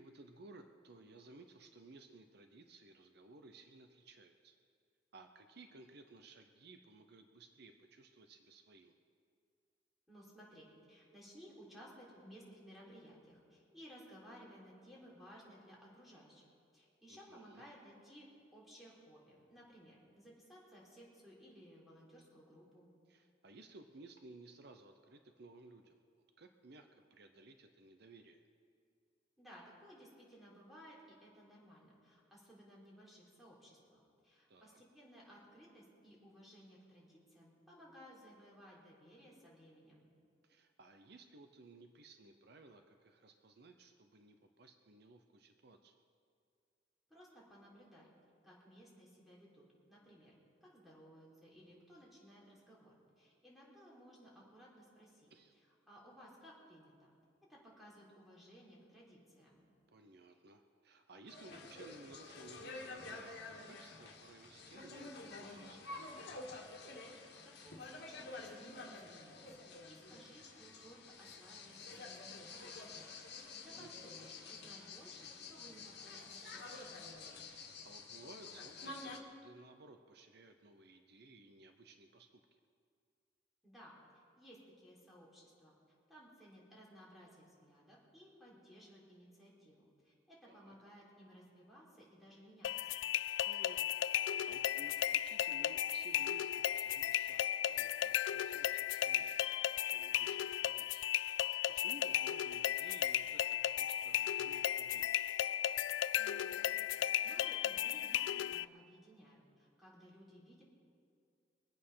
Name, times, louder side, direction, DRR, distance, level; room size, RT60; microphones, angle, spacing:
voice 1, 0.0-4.6 5.1-8.9 17.1-17.6 23.1-26.0 26.4-28.4 34.5-34.8 40.4-46.0 55.3-55.6 59.9-66.2 73.8-74.3 77.5-82.4 90.5-90.8 93.5-93.9 94.1-99.3 99.9-101.1 101.4-105.1, right 3 dB, 60° right, 7 dB, 0.8 m, -58 dB
voice 2, 10.1-22.9 29.4-40.1 47.1-48.1 48.4-50.3 50.6-55.3 55.9-57.1 57.5-59.6 67.4-69.6 69.9-76.7 83.6-85.8 86.1-92.7 106.2-106.9 107.2-110.6, equal, ahead, -7 dB, 3.8 m, -59 dB
sound 1, 61.3-79.2, left 3 dB, 60° left, 1.8 m, -50 dB
sound 2, 92.6-108.6, left 11 dB, 80° left, 0.3 m, -35 dB
23.5 x 8.8 x 5.6 m, 2.3 s
head